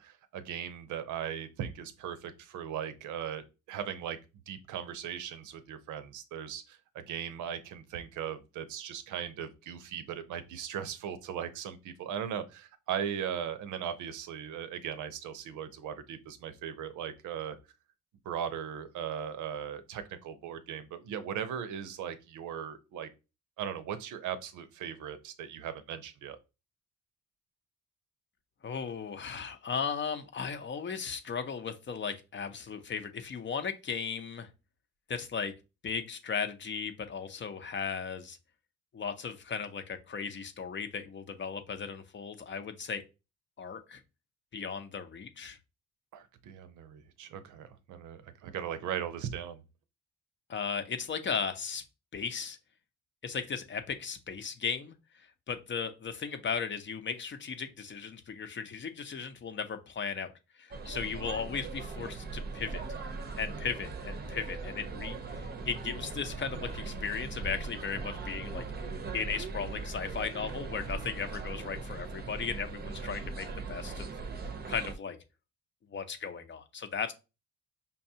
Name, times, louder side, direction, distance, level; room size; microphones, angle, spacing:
voice 1, 0.0-4.2 4.5-17.6 18.2-23.1 23.6-26.4 46.1-49.6, right 9 dB, 80° right, 0.6 m, -38 dB
voice 2, 28.6-34.5 35.1-35.5 35.8-38.4 38.9-43.0 43.6-44.0 44.5-45.6 50.5-51.8 52.1-52.6 53.2-62.8 63.4-68.6 69.1-74.1 74.7-75.2 75.9-77.1, left 6 dB, 40° left, 0.6 m, -36 dB
sound 1, 60.7-75.0, right 4 dB, 35° right, 0.6 m, -39 dB
5.4 x 2.3 x 2.7 m
cardioid pair, 90°, 30 cm